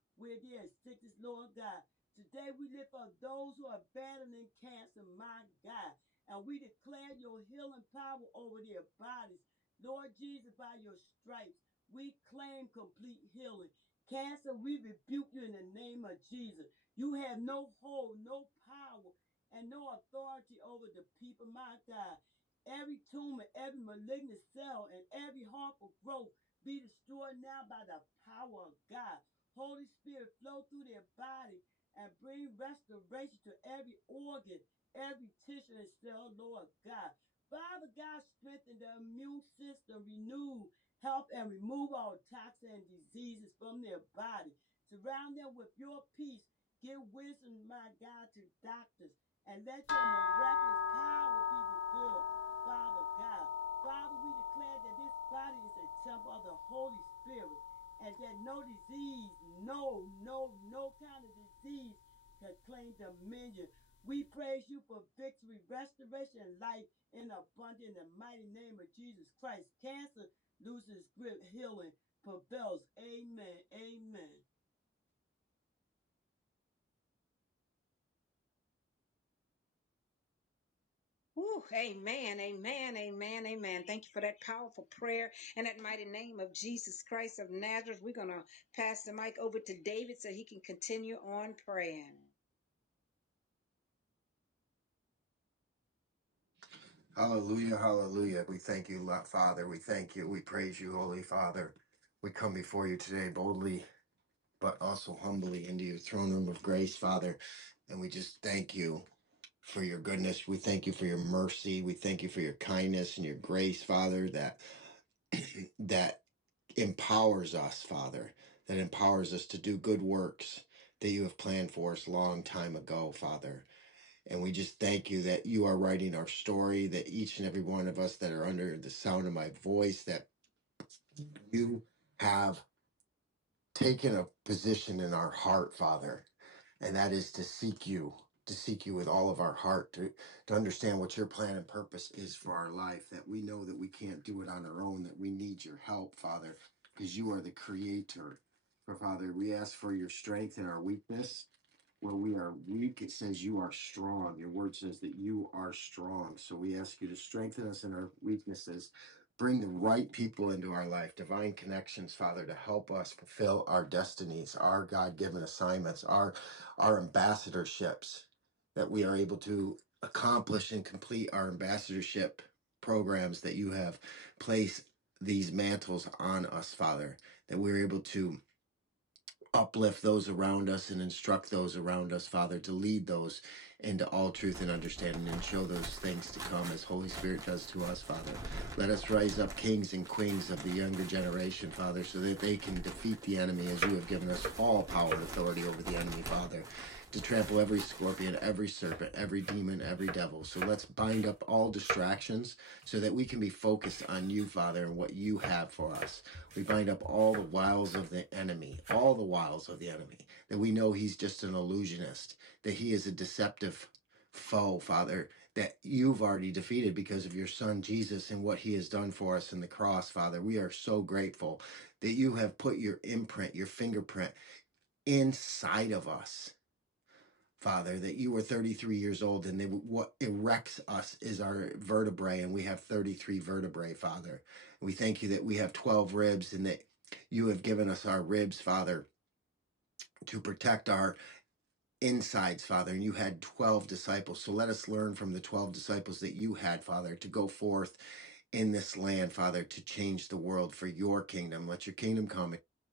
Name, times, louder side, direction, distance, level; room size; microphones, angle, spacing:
voice 1, 0.2-1.8 2.1-5.9 6.3-9.4 9.8-11.5 11.9-13.7 14.1-16.7 17.0-19.1 19.5-22.2 22.7-26.3 26.6-29.2 29.6-31.6 31.9-34.6 34.9-37.1 37.5-40.7 41.0-44.5 44.9-46.4 46.8-49.1 49.4-52.2 52.6-53.5 53.8-57.6 58.0-61.9 62.4-63.7 64.0-66.8 67.1-70.3 70.6-71.9 72.2-74.4, equal, 15° left, 2.8 m, -49 dB
sound 1, 49.9-60.0, left 7 dB, 90° left, 0.5 m, -38 dB
voice 2, 81.4-92.3, left 5 dB, 40° left, 0.4 m, -41 dB
voice 3, 96.7-101.7 102.2-103.9 104.6-109.0 109.6-115.0 115.3-116.2 116.8-130.2 131.2-131.8 132.2-132.6 133.7-146.7 147.0-148.4 148.9-151.4 152.0-168.2 168.8-169.8 170.0-172.5 172.8-174.8 175.2-178.4 179.5-213.9 214.3-224.6 225.1-226.5 227.1-227.2 227.6-236.8 237.1-239.0 240.3-241.4 242.0-252.6, right 3 dB, 65° right, 0.8 m, -35 dB
sound 2, 184.3-198.5, right 1 dB, 20° right, 0.7 m, -45 dB
sound 3, 193.7-195.3 195.7-196.9 197.2-201.4 201.6-202.3 202.7-203.0 203.2-203.4 203.8-208.1 208.7-209.1 209.5-209.8, right 3 dB, 40° right, 1.8 m, -43 dB
4.9 x 2.6 x 2.4 m
head